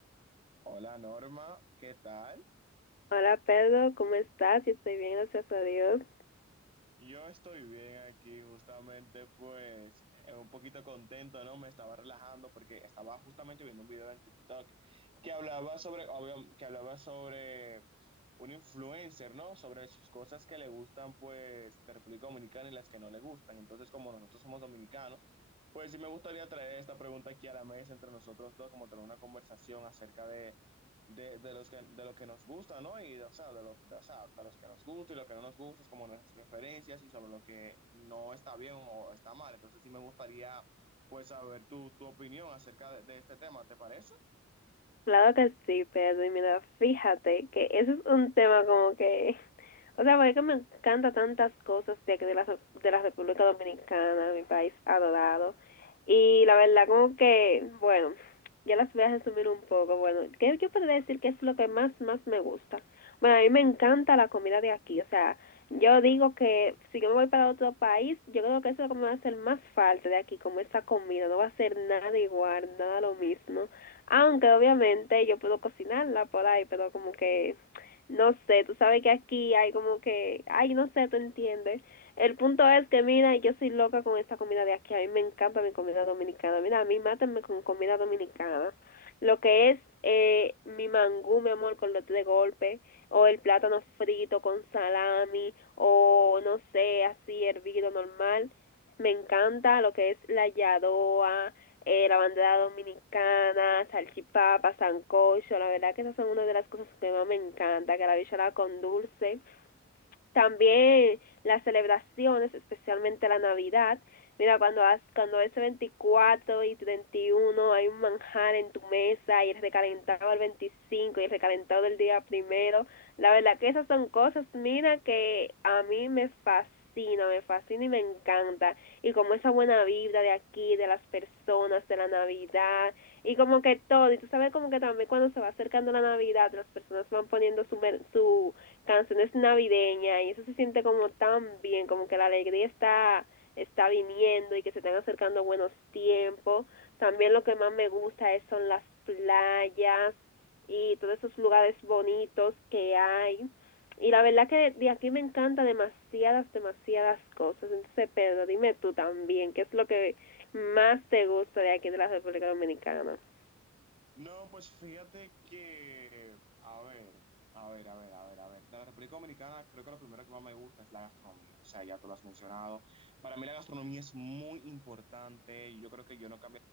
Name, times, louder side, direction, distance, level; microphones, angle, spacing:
voice 1, 0.6-2.4 7.0-14.2 14.5-17.8 18.4-25.2 25.7-30.5 31.1-40.7 41.1-44.2 164.2-167.2 167.5-176.6, right 2 dB, 25° right, 4.6 m, -49 dB
voice 2, 3.1-6.0 45.1-49.4 50.0-52.6 52.8-55.5 56.1-58.3 58.7-62.8 63.2-65.4 65.7-81.8 82.2-88.7 89.2-92.8 93.1-95.5 95.8-98.5 99.0-101.5 101.9-109.4 110.3-111.2 111.4-112.5 112.9-114.0 114.4-122.9 123.2-126.7 127.0-128.7 129.0-132.9 133.2-136.6 136.9-138.5 138.9-143.2 143.6-146.6 147.0-148.8 149.1-150.1 150.7-153.5 154.0-160.1 160.5-163.2, left 4 dB, 45° left, 0.7 m, -27 dB
head